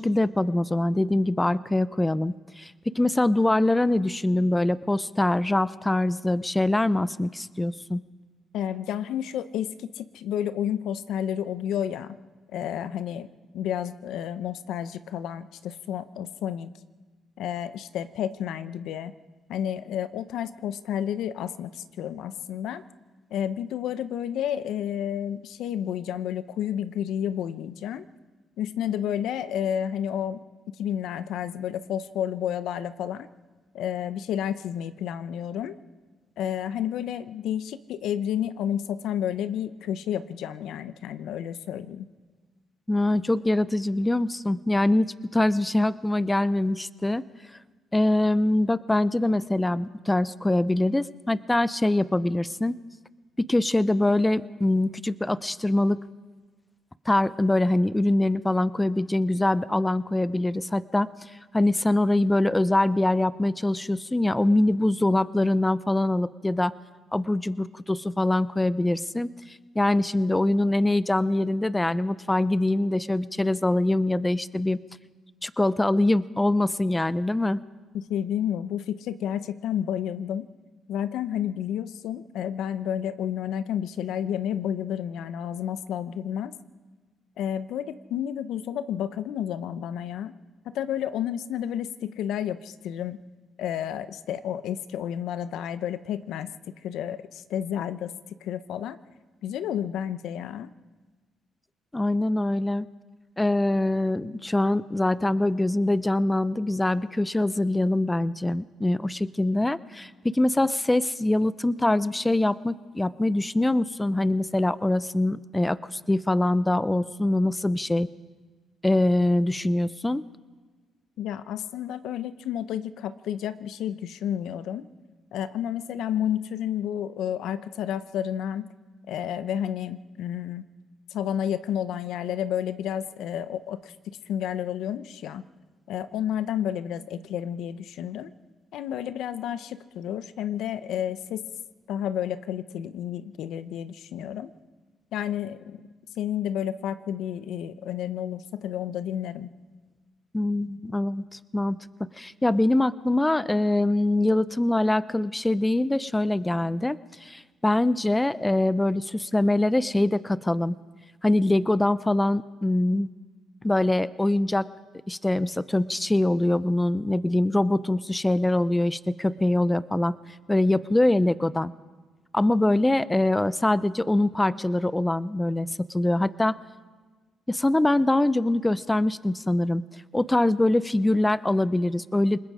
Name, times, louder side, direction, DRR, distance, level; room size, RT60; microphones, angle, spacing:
voice 1, 0.0-8.0 42.9-47.2 47.9-52.7 53.4-56.0 57.1-61.1 61.5-66.7 67.1-74.8 75.4-77.6 101.9-102.9 103.4-118.1 118.8-120.3 150.3-151.8 152.2-160.8 161.2-163.1 163.6-164.7 165.1-170.2 170.5-171.7 172.3-176.6 177.5-179.8 180.1-182.4, left 1 dB, 10° left, 17 dB, 0.6 m, -23 dB
voice 2, 8.5-12.1 12.5-13.3 13.5-16.7 17.4-19.1 19.5-22.8 23.3-28.1 28.6-30.4 30.8-33.3 33.7-35.8 36.4-42.1 77.9-80.5 80.9-86.5 87.4-90.3 90.6-93.2 93.6-96.5 96.8-98.1 98.4-99.0 99.4-100.7 121.2-124.9 125.3-128.7 129.1-130.7 131.1-133.9 134.3-135.4 135.9-138.3 138.7-141.5 141.9-144.5 145.1-145.8 146.2-149.5, left 10 dB, 80° left, 13 dB, 0.7 m, -31 dB
28.0 x 20.5 x 5.0 m, 1.3 s
cardioid pair, 90°, 0 cm